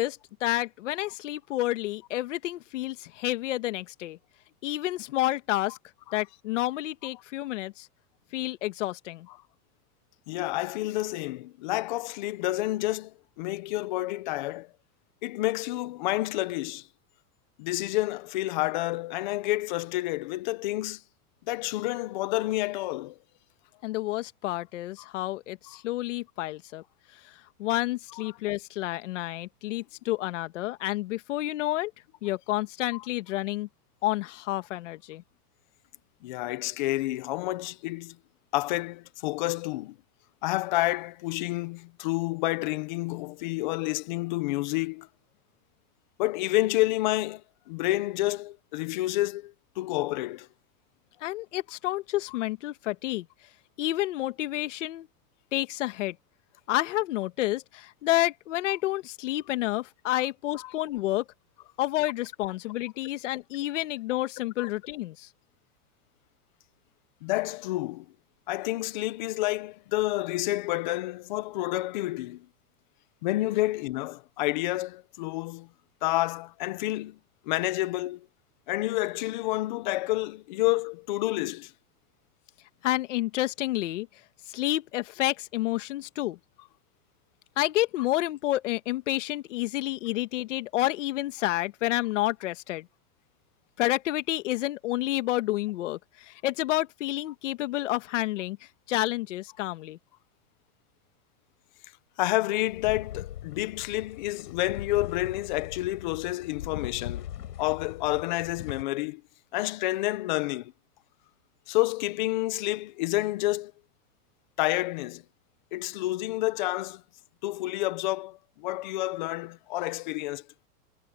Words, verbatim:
Noticed that when I sleep poorly, everything feels heavier the next day. Even small tasks that normally take few minutes feel exhausting. Yeah, I feel the same. Lack of sleep doesn't just make your body tired, it makes you mind sluggish. Decision feel harder and I get frustrated with the things that shouldn't bother me at all. And the worst part is how it slowly piles up. One sleepless li- night leads to another, and before you know it, you're constantly running on half energy. Yeah, it's scary how much it affect focus too. I have tried pushing through by drinking coffee or listening to music, but eventually my brain just refuses to cooperate. And it's not just mental fatigue, even motivation takes a hit. I have noticed that when I don't sleep enough, I postpone work, avoid responsibilities, and even ignore simple routines. That's true. I think sleep is like the reset button for productivity. When you get enough ideas, flows, tasks, and feel manageable, and you actually want to tackle your to do list. And interestingly, sleep affects emotions too. I get more impo- uh, impatient, easily irritated, or even sad when I'm not rested. Productivity isn't only about doing work, it's about feeling capable of handling challenges calmly. I have read that deep sleep is when your brain is actually process information, org- organizes memory, and strengthen learning. So skipping sleep isn't just tiredness; it's losing the chance to fully absorb what you have learned or experienced.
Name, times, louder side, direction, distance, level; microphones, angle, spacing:
voice 1, 0.0-4.2 4.6-5.8 6.1-7.9 8.3-9.3 23.8-26.8 27.2-31.9 32.2-33.7 34.0-35.2 51.2-53.3 53.8-55.1 55.5-56.2 56.7-61.3 61.8-65.3 82.8-84.1 84.5-86.4 87.6-92.9 93.8-98.6 98.9-100.0, left 16 dB, 50° left, 1.8 m, -29 dB
voice 2, 10.3-14.7 15.2-16.9 17.6-21.0 21.5-23.2 36.2-38.2 38.5-39.9 40.4-45.1 46.2-50.5 52.3-52.4 60.6-60.7 64.6-64.7 67.2-68.1 68.5-72.5 73.2-75.7 76.0-77.2 77.5-78.3 78.7-81.7 102.2-107.3 107.6-109.2 109.5-110.7 111.7-113.7 114.6-115.2 115.7-117.0 117.4-120.4, left 18 dB, 30° left, 0.7 m, -29 dB
sound 1, 102.6-108.8, left 11 dB, 85° left, 7.2 m, -40 dB
supercardioid pair, 170°, 46 cm